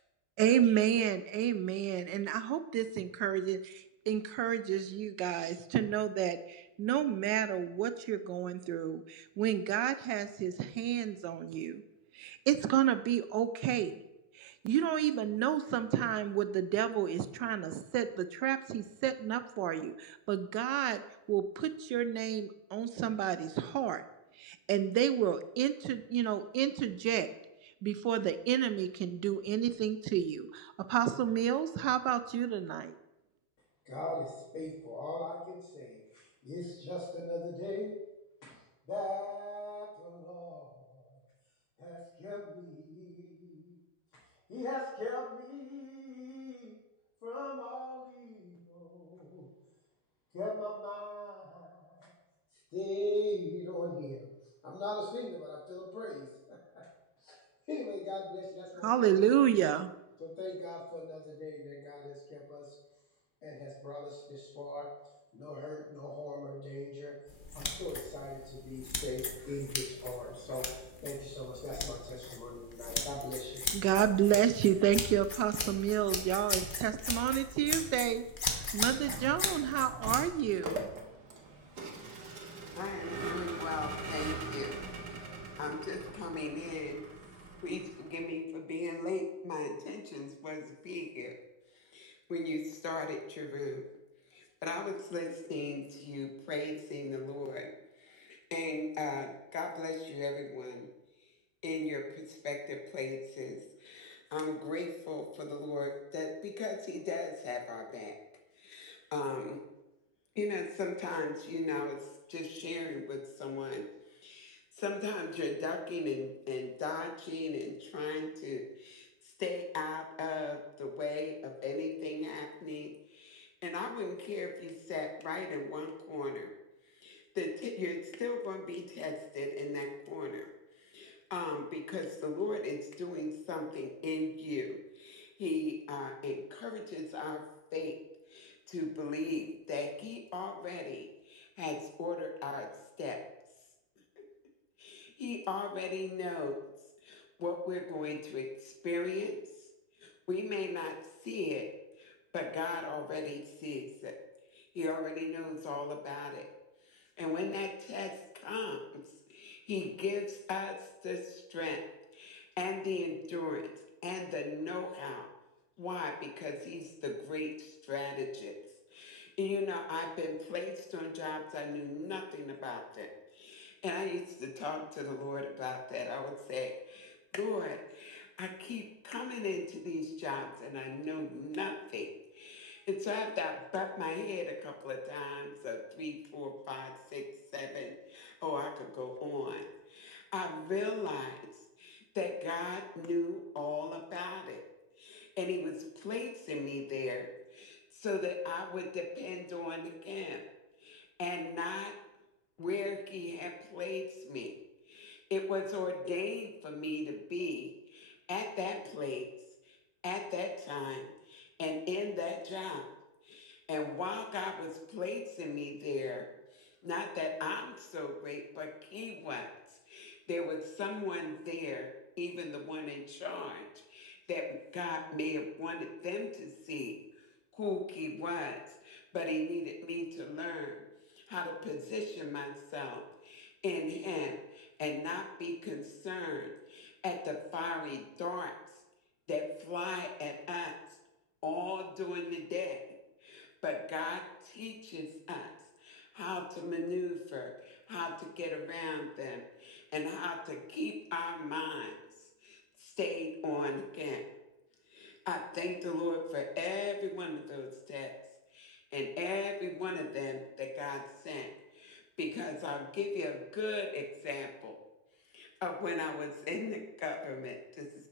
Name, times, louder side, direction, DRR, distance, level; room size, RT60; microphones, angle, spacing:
voice 1, 0.4-11.8 12.1-14.0 14.3-21.0 21.3-24.0 24.4-27.3 27.6-33.0 58.8-59.9 73.7-80.9, right 11 dB, 75° right, 13 dB, 1.1 m, -30 dB
voice 2, 33.9-37.9 38.4-41.2 41.8-43.8 44.1-44.2 44.5-46.8 47.2-49.5 50.3-52.1 52.5-54.3 54.6-56.9 57.2-57.4 57.7-59.5 60.2-62.7 63.4-64.9 65.3-67.2 67.5-73.6, left 2 dB, 85° left, -6 dB, 2.9 m, -40 dB
sound 1, 67.3-80.3, left 3 dB, 35° left, 0.8 m, -38 dB
Vehicle, 79.0-88.3, right 3 dB, 55° right, 2.0 m, -42 dB
voice 3, 82.8-84.7 85.1-85.2 85.6-87.0 87.6-91.3 91.7-93.8 94.3-97.7 98.0-100.9 101.6-108.2 108.6-109.6 110.4-126.5 127.0-130.5 130.8-137.4 137.7-138.0 138.3-142.7 143.0-143.2 144.2-144.3 144.8-146.6 147.0-149.4 150.0-151.7 152.0-154.2 154.5-156.5 156.9-159.0 159.3-161.8 162.1-163.7 164.0-165.3 165.8-168.5 168.9-182.1 182.3-187.2 187.5-189.6 189.9-191.4 191.8-194.6 195.0-200.4 200.8-202.0 202.6-204.5 204.9-209.3 209.7-209.8 210.0-212.8 213.2-216.3 216.5-219.5 219.9-221.9 222.2-227.3 227.5-230.9 231.1-238.5 239.3-240.7 241.4-242.8 243.2-245.5 245.8-252.0 252.4-254.2 254.9-258.1 258.5-264.8 265.3-267.9, left 3 dB, 60° left, 4 dB, 1.8 m, -38 dB
11.0 x 6.6 x 4.4 m, 0.96 s
omnidirectional pair, 2.3 m